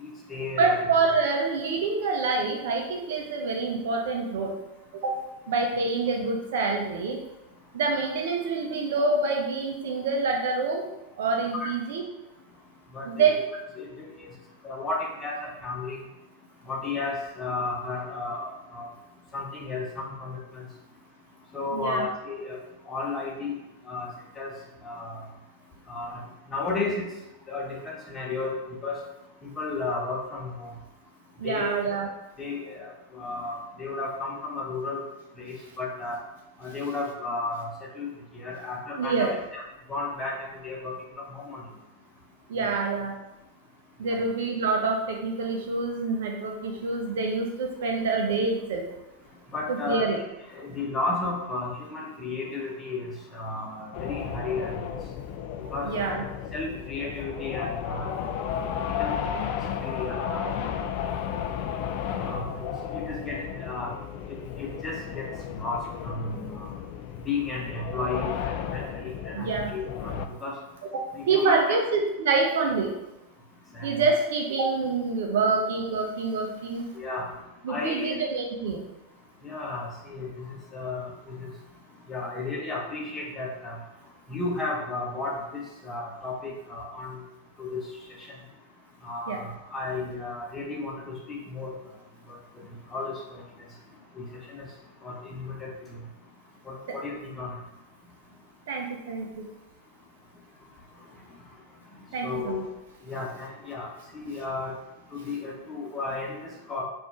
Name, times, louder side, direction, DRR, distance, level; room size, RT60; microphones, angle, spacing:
voice 1, 0.0-0.9 11.5-11.7 12.9-13.1 13.8-14.3 14.6-16.0 16.7-18.9 19.3-20.7 21.5-22.6 22.9-23.5 23.9-24.1 24.4-24.5 24.8-25.2 25.9-26.2 26.5-27.0 27.5-28.6 28.8-29.0 29.6-30.7 31.4-31.7 32.4-35.0 35.4-36.2 36.6-38.1 38.3-39.6 39.9-40.9 41.3-41.6 42.6-42.7 44.0-44.2 49.5-50.1 50.5-53.1 53.3-54.7 55.7-56.3 56.5-58.1 59.0-59.3 59.8-60.5 62.1-62.5 62.9-63.9 64.3-65.3 65.5-66.7 67.2-70.5 71.1-71.8 73.7-73.9 76.9-77.3 77.7-78.2 79.4-81.5 82.1-83.8 84.3-87.2 87.6-87.8 89.0-91.7 92.9-93.4 94.2-94.3 94.5-94.7 95.0-95.7 96.6-97.5 102.2-102.6 103.0-104.7 105.1-106.8, left 3 dB, 15° left, -3 dB, 1.1 m, -33 dB
voice 2, 0.6-4.6 4.9-5.2 5.5-7.2 7.7-10.9 11.2-12.1 13.0-13.4 21.7-22.1 31.4-32.1 39.0-39.3 42.5-43.2 44.0-48.8 49.7-50.2 55.8-56.2 69.3-69.7 70.9-72.9 73.8-76.9 77.6-78.8 89.3-89.4 96.9-97.0 98.7-99.5 102.1-102.7, right 4 dB, 55° right, 1 dB, 0.7 m, -26 dB
sound 1, 53.9-70.3, left 8 dB, 45° left, 0.3 m, -33 dB
4.2 x 2.6 x 4.3 m, 0.96 s
figure-of-eight pair, 90°, 0 cm